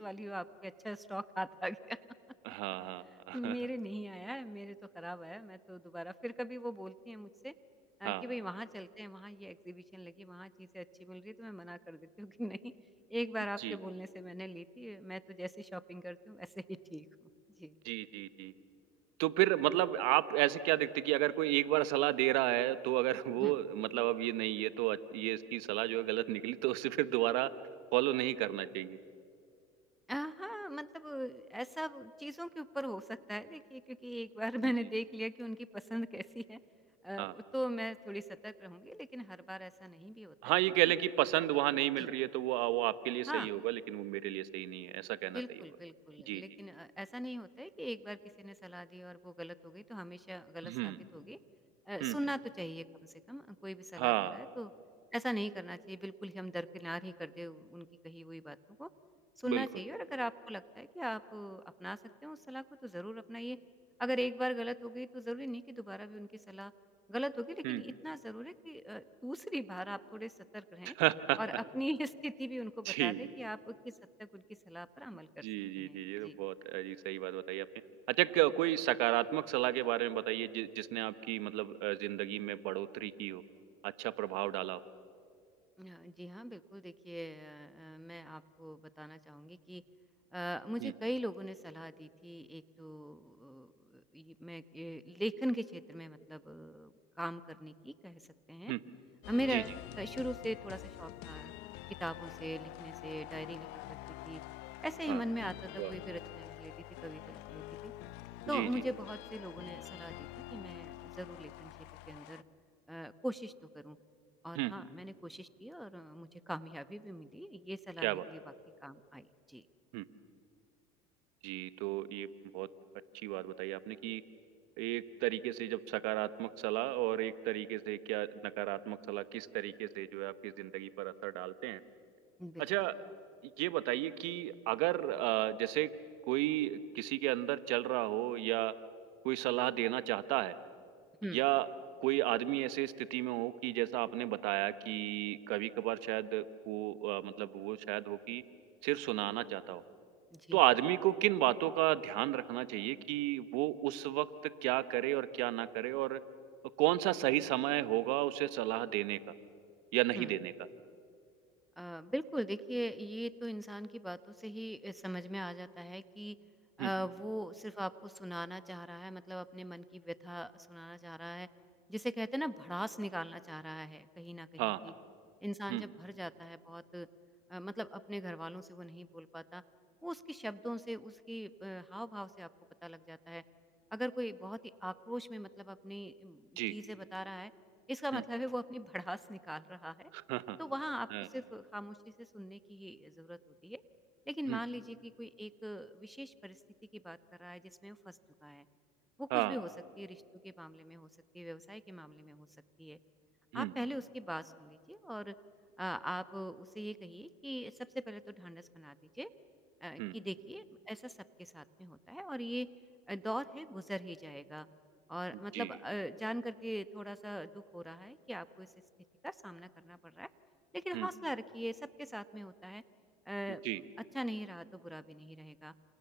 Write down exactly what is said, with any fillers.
वाली वो आपके अच्छा स्टॉक हाथ आ गया। हाँ, हाँ। मेरे नहीं आया है, मेरे तो खराब आया है, मैं तो दोबारा फिर कभी वो बोलती हैं मुझसे अ, हाँ, कि भई हाँ। वहाँ चलते हैं, वहाँ ये एग्ज़िबिशन लगी, वहाँ चीज़ें अच्छी मिल रही है, तो मैं मना कर देती हूँ कि नहीं, एक बार आपके जी। बोलने से मैंने ली थी, मैं तो जैसे शॉपिंग करती हूँ वैसे ही ठीक हूँ। जी। जी, जी, जी। तो फिर मतलब आप ऐसे क्या देखते हैं कि अगर कोई एक बार सलाह दे रहा है, तो अगर वो हुँ। मतलब अब ये नहीं ये तो अ, ये इसकी सलाह जो है गलत निकली तो उसे फिर दोबारा फ़ॉलो नहीं करना चाहिए? अ, हाँ, मतलब ऐसा चीज़ों के ऊपर हो सकता है देखिए क्योंकि एक बार मैंने जी। देख लिया कि उनकी पसंद कैसी है हाँ, अ, हाँ। तो मैं थोड़ी सतर्क रहूँगी, लेकिन हर बार ऐसा नहीं भी होता हाँ, है ये कह लें कि क्योंकि पसंद वहाँ नहीं मिल रही है, तो वो अ, वो आपके लिए सही हाँ। होगा, लेकिन वो मेरे लिए सही नहीं है, ऐसा कहना सही बिल्कुल, होगा। बिल्कुल। जी, जी। लेकिन अ, ऐसा नहीं होता है कि एक बार किसी ने सलाह दी और वो गलत हो गई, तो हमेशा गलत हुँ। साबित होगी। अ, हुँ, हुँ। सुनना तो चाहिए कम से कम अ, कोई भी सलाह दे रहा है, हाँ। तो ऐसा नहीं करना चाहिए, बिल्कुल ही हम दरकिनार ही कर दें उनकी कही हुई बातों को। सुनना बिल्कुल। चाहिए और अगर आपको लगता है कि आप अपना सकते हो उस सलाह को, तो ज़रूर अपनाइए। अगर एक बार गलत हो गई, तो ज़रूरी नहीं कि दोबारा भी उनकी सलाह गलत होगी, लेकिन हुँ। इतना ज़रूर है कि अ, दूसरी बार आप थोड़े सतर्क रहें और अपनी स्थिति भी उनको बता दें कि जी। आप किस हद तक उनकी सलाह पर अमल कर जी, सकते जी, हैं। जी। ये तो जी। बहुत अ, जी सही बात बताई आपने। अच्छा क कोई सकारात्मक सलाह के बारे में बताइए जि जिसने आपकी मतलब अ, ज़िंदगी में बढ़ोतरी की हो, अच्छा प्रभाव डाला हो? अ, जी हाँ, बिल्कुल देखिए अ अ, मैं आपको बताना चाहूँगी कि अ, मुझे जी। कई लोगों ने सलाह दी थी। एक तो अ, ये मैं ए लेखन के क्षेत्र में मतलब काम करने की कह सकते हैं। हुँ। अ, मेरा जी, जी। अ, शुरू से थोड़ा-सा शौक था, किताबों से, लिखने से, डायरी लिखा करती थी। ऐसे ही हाँ। मन में आता था, वाह! कोई भी रचना लिख लेती थी, कविता लिख लेती थी। तो जी, जी। मुझे बहुत से लोगों ने सलाह दी थी कि मैं ज़रूर लेखन क्षेत्र के अंदर अ, कोशिश तो करूँ और हुँ। हाँ, मैंने कोशिश की और मुझे कामयाबी भी मिली। ये सलाह क्या मेरे बात! लिए वाक़ई काम आई। जी। हुँ। जी, तो ये बहुत अच्छी बात बताई आपने कि एक तरीके से जब सकारात्मक सलाह और एक तरीके से क्या नकारात्मक सलाह किस तरीके से जो है आपकी ज़िंदगी पर असर डालते हैं। बिल्कुल। अच्छा, ये बताइए कि अगर अ, जैसे कोई किसी के अंदर चल रहा हो या कोई सलाह देना चाहता है हुँ। या कोई आदमी ऐसे स्थिति में हो कि जैसा आपने बताया कि कभी-कभार शायद वो अ, मतलब वो शायद हो कि सिर्फ़ सुनाना चाहता हो। तो जी। आदमी को किन बातों का ध्यान रखना चाहिए कि वो उस वक़्त क्या करे और क्या ना करे और अ, कौन-सा सही समय होगा उसे सलाह देने का या नहीं हुँ। देने का? अ, बिल्कुल देखिए ये तो इंसान की बातों से ही अ, समझ में आ जाता है कि हुँ। अ, वो सिर्फ़ आपको सुनाना चाह रहा है मतलब अपने मन की व्यथा सुनाना चाह रहा है। जिसे कहते हैं ना भड़ास निकालना चाह रहा है कहीं न कहीं हाँ, हाँ। भी। इंसान हुँ। जब भर जाता है बहुत अ, मतलब अपने घरवालों से वो नहीं बोल पाता, वो उसके शब्दों से उसकी अ, हाव-भाव से आपको पता लग जाता है। अगर कोई बहुत ही आक्रोश में मतलब अपनी उम, जी। चीज़ें बता रहा है, इसका हुँ। मतलब है वो अपनी भड़ास निकाल रहा है। तो वहाँ आपको हाँ। सिर्फ़ खामोशी से सुनने की ही ज़रूरत होती है। लेकिन हुँ। मान लीजिए कि कोई एक विशेष परिस्थिति की बात कर रहा है जिसमें वो फँस चुका है। वो कुछ भी हाँ। हो सकती है, रिश्तों के मामले में हो सकती है, व्यवसाय के मामले में हो सकती है। आप हुँ। पहले उसकी बात सुन लीजिए और अ, आप उससे ये कहिए कि सबसे पहले तो ढाँढस बना दीजिए अ, हुँ। कि देखिए ऐसा सबके साथ में होता है और ये अ, दौर है गुज़र ही जाएगा। और मतलब जी। अ, जान कर के थोड़ा-सा दुःख हो रहा है कि आपको इस स्थिति का सामना करना पड़ रहा है। लेकिन हुँ। हौसला रखिए, सबके साथ में होता है। अ, जी। अच्छा नहीं रहा तो बुरा भी नहीं रहेगा।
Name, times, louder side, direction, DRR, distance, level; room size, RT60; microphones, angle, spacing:
voice 1, 0.0-2.0 3.3-7.5 8.0-12.7 13.1-17.0 17.6-17.8 23.4-23.5 30.1-36.6 37.0-40.6 42.0-42.1 43.3-43.5 45.3-51.4 51.9-54.7 55.1-58.9 59.4-63.6 64.0-66.7 67.1-71.0 71.4-73.9 74.2-75.5 75.8-76.0 76.2-76.3 85.8-89.8 90.3-96.9 97.2-98.2 98.5-98.7 99.3-101.5 102.0-104.0 104.2-104.4 104.8-106.7 107.0-107.9 108.5-111.7 112.1-112.4 112.9-114.0 114.4-118.4 118.8-119.6 132.4-132.7 141.2-141.4 150.3-150.6 160.1-160.3 161.8-166.4 166.8-171.5 171.9-174.9 175.4-177.1 177.5-179.6 180.0-182.5 182.8-183.4 183.9-187.5 187.9-190.1 190.6-193.8 194.3-196.6 196.9-198.6 199.2-199.7 200.0-201.1 201.3-202.5 202.8-203.0 203.5-205.3 205.8-209.3 209.8-212.7 213.1-214.7 215.1-218.7 219.2-220.3 220.7-222.8 223.3-223.9 224.1-225.7, equal, ahead, 13 dB, 1.1 m, -41 dB
voice 2, 2.4-3.6 8.0-8.2 13.6-13.8 17.8-18.5 19.2-27.5 27.9-29.0 37.2-37.3 40.4-45.4 46.3-46.4 50.6-51.0 52.0-52.2 54.0-54.4 59.5-59.6 67.6-67.8 71.0-71.4 72.8-73.3 75.4-77.6 78.1-83.4 83.8-84.8 90.8-90.9 98.7-98.8 99.5-99.6 105.1-105.2 105.8-105.9 108.5-108.7 114.5-114.7 118.0-118.2 119.9-120.0 121.4-122.3 122.5-122.7 123.1-124.2 124.8-131.8 132.6-132.9 133.6-135.9 136.3-138.7 139.2-140.5 141.3-141.7 142.0-148.4 148.8-149.8 150.5-154.3 154.6-156.2 156.8-159.2 159.9-160.5 166.8-166.9 174.6-174.8 175.7-175.8 186.6-186.7 188.1-188.2 190.3-190.6 191.1-191.3 194.5-194.6 199.3-199.6 203.5-203.7 210.0-210.1 215.5-215.7 220.9-221.1 223.6-223.8, right 16 dB, 75° right, 15 dB, 1.1 m, -32 dB
sound 1, 99.2-112.4, left 16 dB, 70° left, 0.9 m, -47 dB
28.5 x 28.0 x 7.1 m, 2.3 s
supercardioid pair, 85°, 18 cm